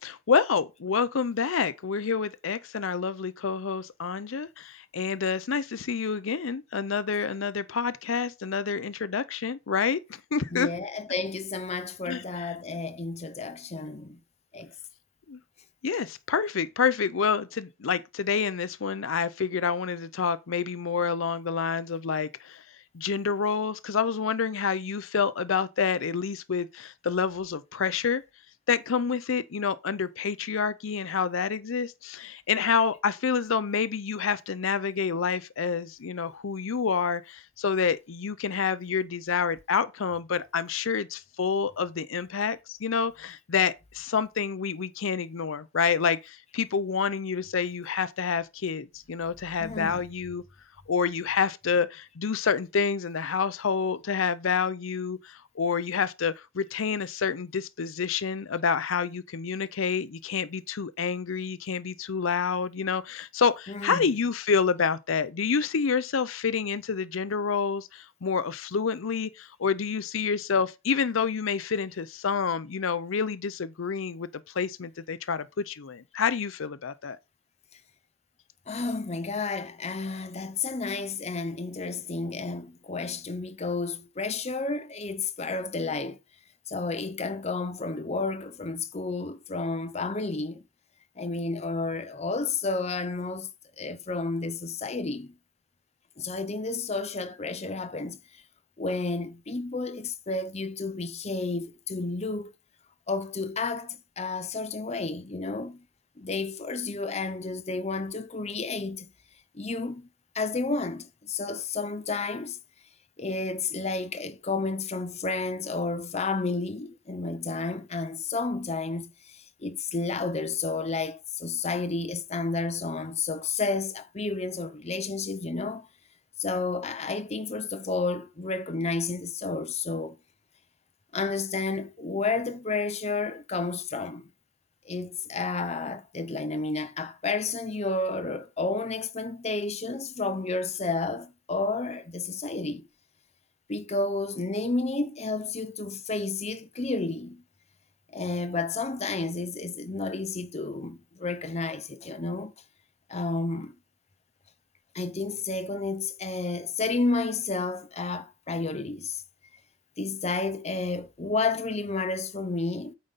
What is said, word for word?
Well, welcome back. We're here with X and our lovely co-host Anja, and uh, it's nice to see you again. Another another podcast, another introduction, right? Yeah, thank you so much for that uh, introduction, X. Yes, perfect, perfect. Well, to like today in this one, I figured I wanted to talk maybe more along the lines of like gender roles because I was wondering how you felt about that, at least with the levels of pressure that come with it, you know, under patriarchy and how that exists, and how I feel as though maybe you have to navigate life as, you know, who you are so that you can have your desired outcome. But I'm sure it's full of the impacts, you know, that something we, we can't ignore, right? Like people wanting you to say you have to have kids, you know, to have Mhm. value, or you have to do certain things in the household to have value, or you have to retain a certain disposition about how you communicate. You can't be too angry, you can't be too loud, you know. So how do Mhm. you feel about that? Do you see yourself fitting into the gender roles more affluently, or do you see yourself, even though you may fit into some, you know, really disagreeing with the placement that they try to put you in? How do you feel about that? Oh my God, uh, that's a nice and interesting um, question because pressure is part of the life. So it can come from the work, from school, from family. I mean, or also and most uh, from the society. So I think the social pressure happens when people expect you to behave, to look, or to act a certain way, you know, they force you and just they want to create you as they want. So sometimes it's like uh, comments from friends or family in my time, and sometimes it's louder. So, like society standards on success, appearance, or relationships, you know. So, I I think first of all, recognizing the source. So, understand where the pressure comes from. It's a deadline. I mean, a, a person, your own expectations from yourself or the society, because naming it helps you to face it clearly. Uh, but sometimes it's, it's not easy to recognize it, you know. Um, I think second, it's uh, setting myself uh, priorities. Decide uh, what really matters for me.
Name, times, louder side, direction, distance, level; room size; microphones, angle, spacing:
voice 1, 0.0-10.7 12.1-12.2 15.3-15.4 15.8-22.6 22.9-28.2 28.7-50.4 50.9-74.3 74.5-77.2, left 6 dB, 75° left, 0.5 m, -28 dB
voice 2, 10.5-14.2 14.5-14.7 43.6-43.7 49.6-50.0 63.7-64.2 78.7-86.2 86.7-90.6 91.2-93.5 93.8-95.3 96.2-98.2 98.8-102.5 103.1-105.8 106.2-109.1 109.5-110.1 110.3-112.6 113.2-119.1 119.6-125.9 126.4-130.2 131.1-134.2 134.9-142.9 143.7-147.4 148.1-152.5 153.1-153.7 154.9-159.2 160.0-162.9, left 3 dB, 30° left, 0.7 m, -31 dB
8.8 x 5.2 x 4.1 m
head